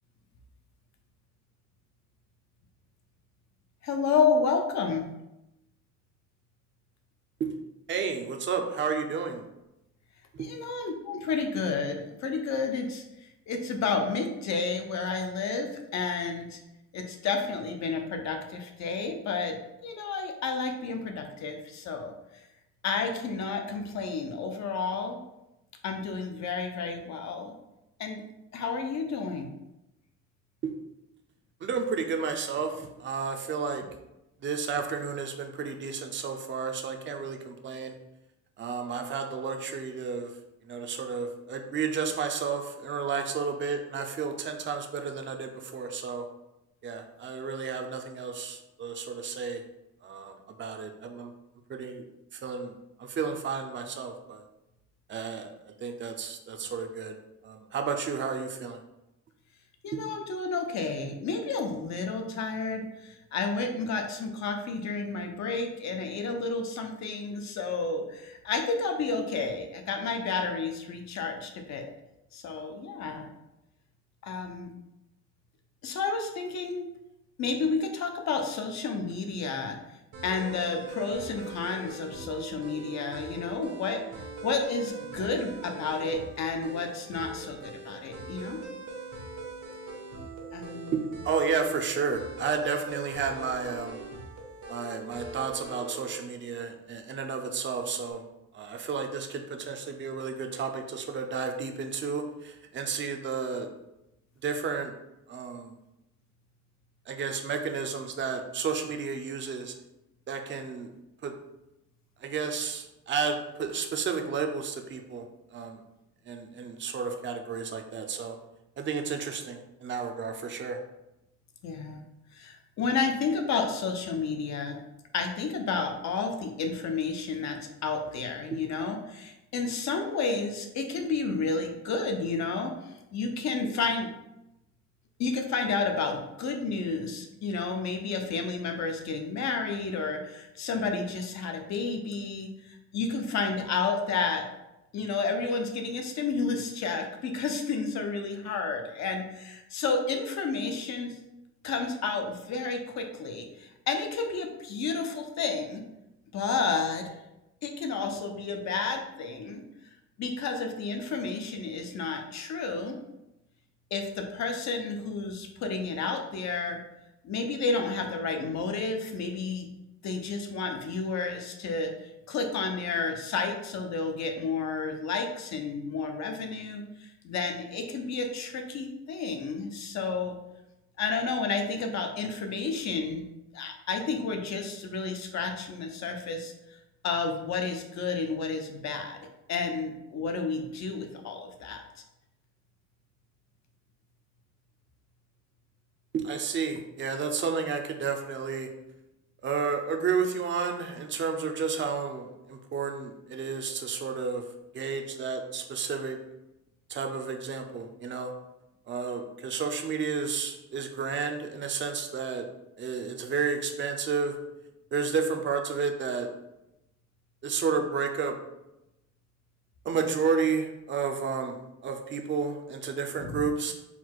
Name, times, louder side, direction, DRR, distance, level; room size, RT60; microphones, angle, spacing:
voice 1, 3.8-5.1 10.4-16.6 16.9-22.1 22.8-25.2 25.8-27.5 28.0-28.2 28.5-29.5 59.8-71.9 72.3-73.3 74.2-74.7 75.8-76.9 77.4-84.0 84.4-88.6 90.5-91.0 121.6-122.0 122.3-124.8 125.1-134.1 135.2-144.5 144.9-151.2 151.6-155.8 156.3-157.1 157.6-159.6 160.2-163.0 163.9-166.8 167.2-169.7 170.0-171.9 172.3-180.4 181.0-183.2 183.5-186.5 187.0-189.2 189.5-191.8 223.2-223.5, left 4 dB, 65° left, 5 dB, 0.7 m, -31 dB
voice 2, 7.9-9.5 10.3-10.5 30.6-30.7 31.6-33.8 34.4-37.9 38.6-40.3 40.6-46.3 46.8-49.6 50.0-51.3 51.7-52.1 52.3-54.4 55.1-57.2 57.4-58.8 59.9-60.0 90.9-94.0 94.7-98.2 98.5-103.7 104.4-104.9 105.3-105.8 107.1-109.7 110.3-110.9 111.2-111.3 112.2-115.8 116.3-118.4 118.8-120.8 196.1-198.7 199.4-204.4 204.7-206.2 206.9-208.3 208.9-212.4 212.8-214.3 214.9-216.3 217.4-218.4 219.8-223.7, right 5 dB, 40° right, 4 dB, 0.5 m, -32 dB
sound 1, 80.1-96.2, right 3 dB, 85° right, 1.2 m, -41 dB
4.1 x 2.3 x 4.4 m, 0.90 s
cardioid pair, 130°, 30 cm